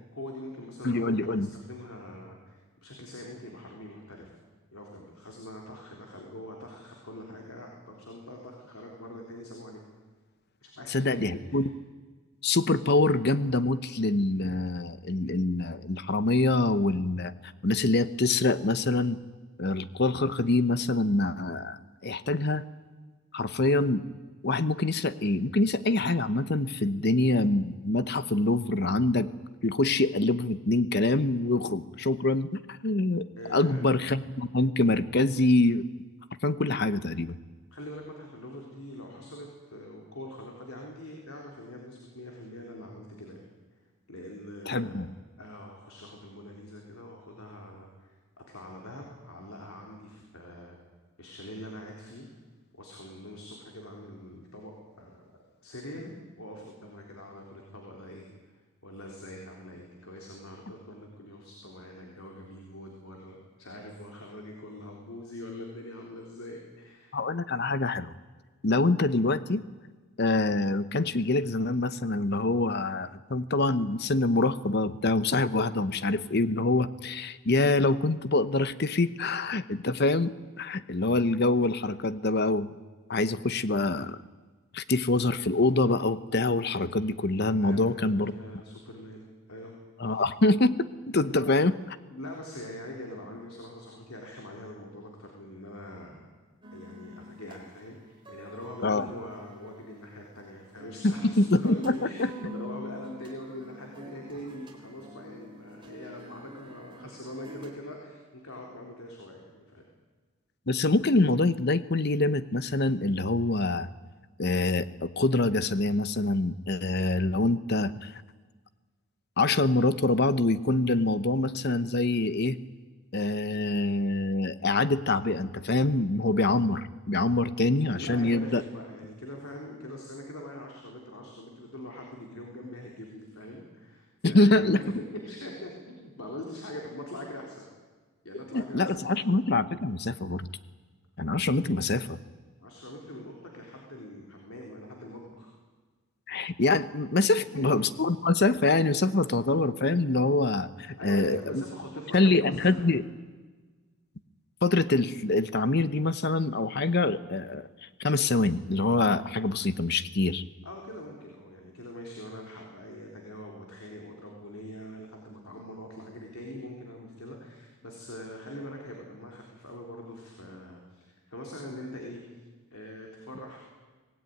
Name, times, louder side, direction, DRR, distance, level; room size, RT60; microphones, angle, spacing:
voice 1, 0.1-4.3 4.7-9.8 10.6-11.2 11.5-11.6 33.4-33.8 37.7-43.5 44.1-44.9 45.4-48.1 48.4-50.8 51.2-52.3 52.8-55.3 55.6-58.3 58.8-67.1 87.6-89.8 90.0-90.2 91.4-91.6 92.1-96.3 96.7-109.8 127.9-134.9 135.3-137.7 138.2-139.3 142.6-145.5 147.5-147.7 151.0-152.9 160.6-172.4 172.7-173.6, left 1 dB, 90° left, 0 dB, 3.7 m, -43 dB
voice 2, 0.8-1.5 10.9-11.7 12.4-17.3 17.6-19.2 19.6-21.8 22.0-22.6 23.3-24.0 24.4-29.3 29.6-35.9 36.4-37.4 44.7-45.1 67.1-68.1 68.6-69.6 70.2-82.7 83.1-84.2 84.7-88.3 90.0-91.7 98.8-99.1 101.0-102.3 110.7-113.9 114.4-118.1 119.4-122.6 123.1-128.6 134.2-134.8 138.5-140.5 141.2-142.2 146.3-151.6 152.1-153.0 154.6-157.7 158.0-160.4, left 2 dB, 50° left, 14 dB, 0.9 m, -25 dB
sound 1, 96.6-107.7, left 1 dB, 25° right, 3.9 m, -47 dB
24.5 x 18.5 x 9.5 m, 1.3 s
head